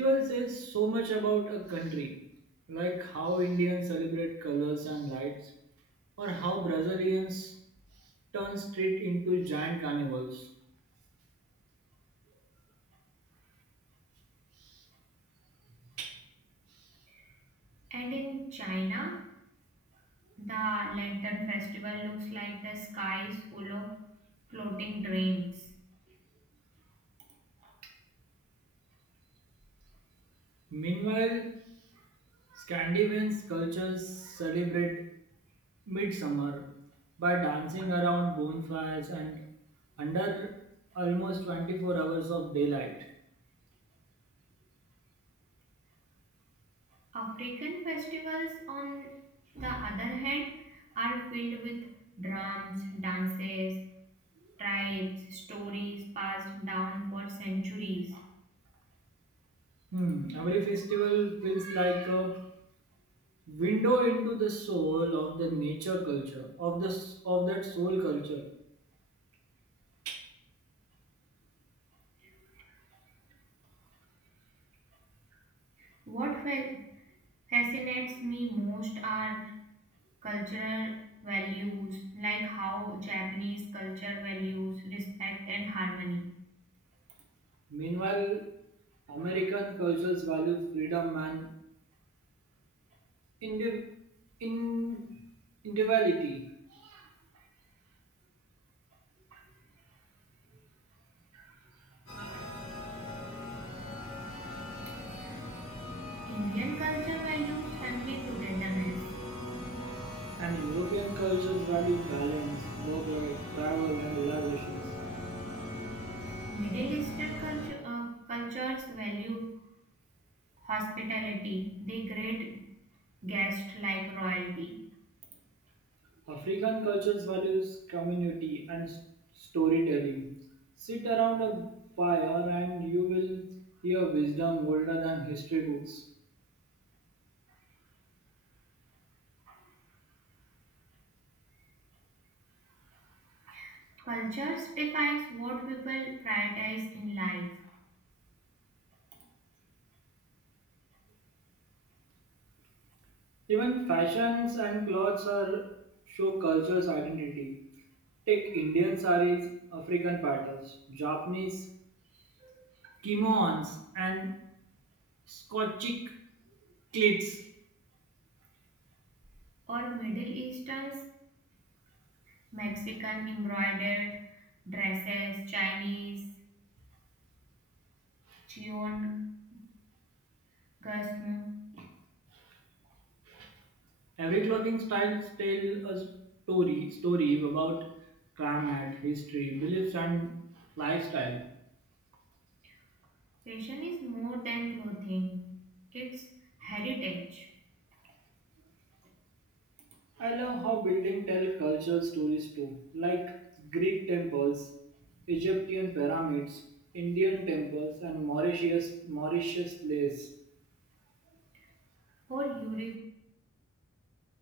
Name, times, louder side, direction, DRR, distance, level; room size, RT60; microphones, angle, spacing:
voice 1, 0.0-2.1 2.7-5.4 6.2-7.5 8.3-10.5 16.0-16.1 30.7-31.5 32.5-34.9 35.9-36.6 37.2-39.4 40.0-40.5 40.9-42.9 59.9-62.4 63.5-68.4 70.1-70.2 87.7-88.4 89.1-91.5 93.4-93.8 94.4-95.1 95.6-96.4 96.8-97.1 99.3-99.4 101.3-101.4 102.2-102.5 110.4-114.8 126.3-129.0 129.4-130.3 130.8-131.6 132.0-133.4 133.8-136.0 143.5-143.6 153.5-155.6 156.1-157.5 158.3-161.6 163.0-164.3 165.3-166.0 166.9-167.4 178.3-178.4 183.3-183.5 184.2-186.1 186.5-187.8 188.4-190.3 190.8-191.4 200.2-203.2 203.6-204.6 205.3-206.6 206.9-210.3, right 3 dB, 85° right, 3 dB, 0.4 m, -30 dB
voice 2, 17.9-19.2 20.4-24.0 24.5-25.7 27.6-27.7 47.1-49.1 49.5-51.9 52.2-53.8 54.6-58.2 75.8-76.7 77.5-79.5 80.2-86.3 105.2-105.5 106.3-109.1 116.5-119.5 120.6-122.6 123.2-124.8 143.5-143.8 144.0-147.5 162.4-162.7 169.7-171.0 172.5-174.2 174.7-176.2 178.5-179.2 179.5-179.6 180.8-181.9 192.6-192.7 193.5-195.5 195.9-196.2 196.6-197.5 212.3-213.0, right 2 dB, 35° right, -1 dB, 0.6 m, -35 dB
sound 1, 102.1-117.7, left 1 dB, 65° left, 1.1 m, -40 dB
2.9 x 2.9 x 3.0 m, 0.80 s
head